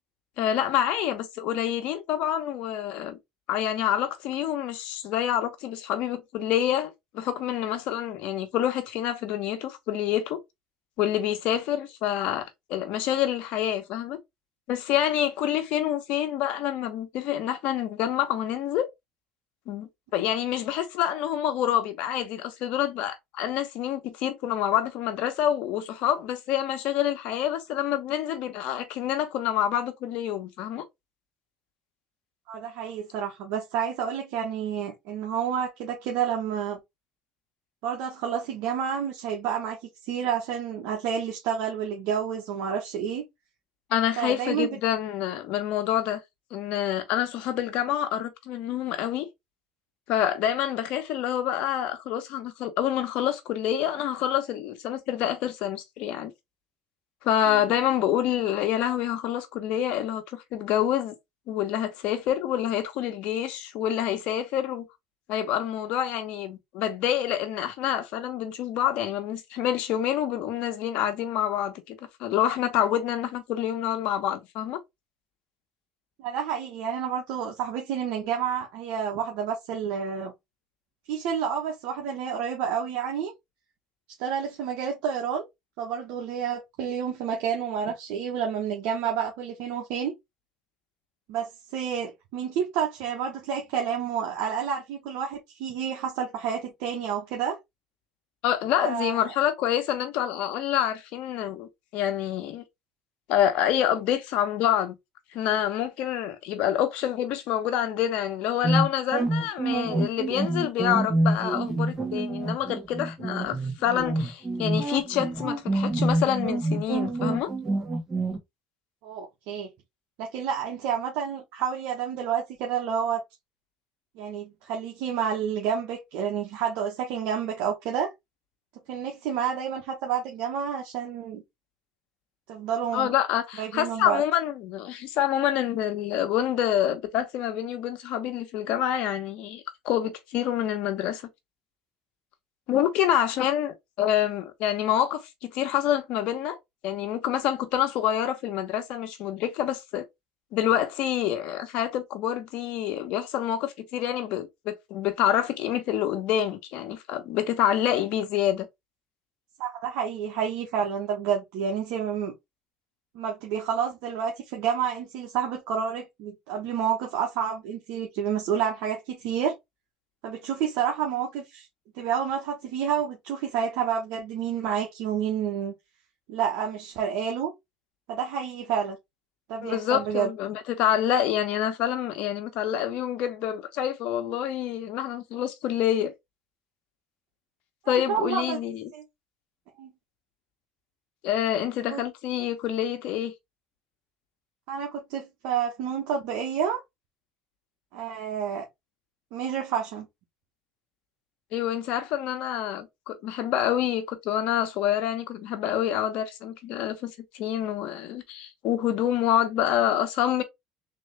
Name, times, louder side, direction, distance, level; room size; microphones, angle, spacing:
voice 1, 0.4-3.2 3.5-10.4 11.0-14.2 14.7-18.9 19.7-30.8 43.9-46.2 46.5-49.3 50.1-56.3 57.2-61.1 61.5-64.9 65.3-74.8 98.4-102.6 103.3-105.0 105.3-117.5 132.9-141.2 142.7-146.6 146.8-150.0 150.5-158.7 179.6-186.1 187.9-188.8 191.2-193.3 201.5-210.4, left 11 dB, 70° left, 1.1 m, -27 dB
voice 2, 32.5-36.8 37.8-43.2 44.2-44.7 57.5-57.7 76.2-80.3 81.1-83.3 84.2-85.4 85.8-90.1 91.3-97.6 98.8-99.3 119.0-119.7 120.2-123.2 124.2-128.1 128.9-131.4 132.5-133.1 133.6-134.2 159.6-162.3 163.1-169.6 170.2-171.7 171.9-175.7 176.3-177.5 178.1-179.0 179.5-180.3 187.8-188.6 188.9-189.0 189.8-189.9 191.9-192.0 194.7-196.8 197.9-198.6 199.3-200.1, right 8 dB, 75° right, 1.2 m, -29 dB
sound 1, 108.6-118.4, right 2 dB, 20° right, 1.6 m, -27 dB
3.8 x 3.1 x 3.3 m
supercardioid pair, 90°, 2 cm